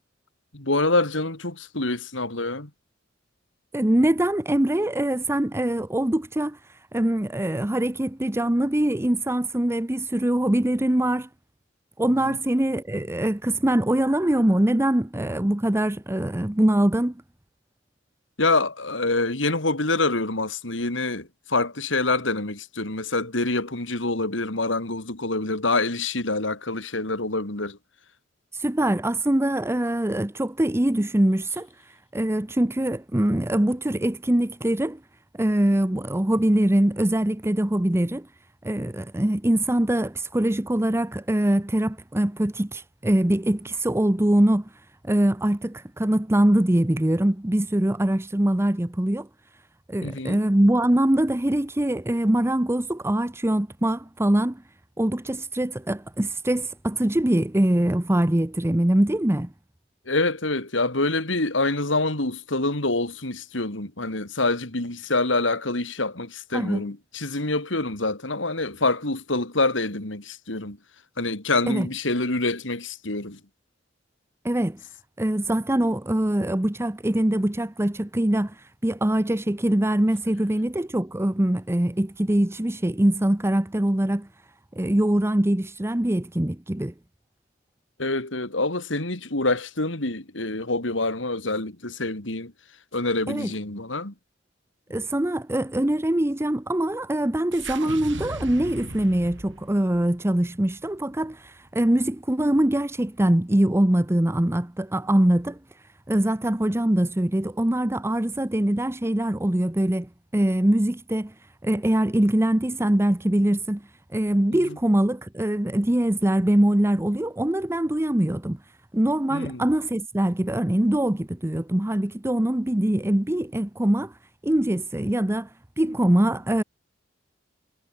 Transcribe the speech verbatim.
Bu aralar canım çok sıkılıyor Esin abla ya. E, Neden Emre? E, Sen e, oldukça em, e, hareketli, canlı bir insansın ve bir sürü hobilerin var. Hı Onlar hı. seni e, e, kısmen oyalamıyor mu? Neden e, bu kadar e, bunaldın? Ya e, yeni hobiler arıyorum aslında. Yeni farklı şeyler denemek istiyorum. Mesela deri yapımcılığı olabilir, marangozluk olabilir, daha el işiyle alakalı şeyler olabilir. Süper. Aslında e, çok da iyi düşünmüşsün. E, çünkü m, bu tür etkinliklerin, e, bu- hobilerin, özellikle de hobilerin e, insanda psikolojik olarak e, terapötik e, bir etkisi olduğunu e, artık kanıtlandı diye biliyorum. Bir sürü araştırmalar yapılıyor. E, Hı hı. e, Bu anlamda da hele ki e, marangozluk, ağaç yontma falan oldukça stres, e, stres atıcı bir e, faaliyettir eminim, değil mi? Evet, evet, ya böyle bir aynı zamanda ustalığım da olsun istiyorum. Hani sadece bilgisayarla alakalı iş yapmak Aha, istemiyorum. Çizim yapıyorum zaten ama hani farklı ustalıklar da edinmek istiyorum. Hani kendim evet, bir şeyler üretmek istiyorum. evet. E, zaten o e, bıçak elinde bıçakla çakıyla bir ağaca şekil verme serüveni de çok e, etkileyici bir şey. İnsanı karakter olarak e, yoğuran, geliştiren bir etkinlik gibi. Evet, evet. Abla senin hiç uğraştığın bir e, hobi var mı? Özellikle sevdiğin, Evet. önerebileceğin bana. E, Sana e, öneremeyeceğim ama e, ben de zamanında ney üflemeye çok e, çalışmıştım. Fakat e, müzik kulağımın gerçekten iyi olmadığını anlattı, a- anladım. E, Zaten hocam da söyledi. Onlarda arıza denilen şeyler oluyor böyle e, müzikte e, eğer ilgilendiysen belki bilirsin. E, Hı Bir hı. komalık e, diyezler, bemoller oluyor. Onları ben duyamıyordum. Normal Hmm. ana sesler gibi örneğin do gibi duyuyordum. Halbuki do'nun bir, diye, bir e, koma incesi ya da bir koma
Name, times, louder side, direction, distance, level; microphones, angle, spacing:
voice 1, 0.5-2.7 12.2-12.4 18.4-27.8 50.0-50.4 60.1-70.8 71.2-73.4 88.0-92.5 92.9-94.1 114.7-114.8 119.3-119.6, left 2 dB, 85° left, 3.9 m, -26 dB
voice 2, 3.7-11.3 12.0-17.2 28.5-31.7 32.1-35.0 35.4-38.3 38.6-44.7 45.0-49.3 49.9-54.6 55.0-59.5 66.5-66.9 71.7-71.9 74.4-74.8 75.2-84.3 84.8-86.9 93.3-93.5 94.9-105.6 106.1-111.3 111.6-113.8 114.1-118.6 118.9-124.2 124.4-125.5 125.8-126.6, right 1 dB, 15° right, 0.8 m, -23 dB
sound 1, 97.5-101.8, right 2 dB, 75° right, 4.7 m, -39 dB
head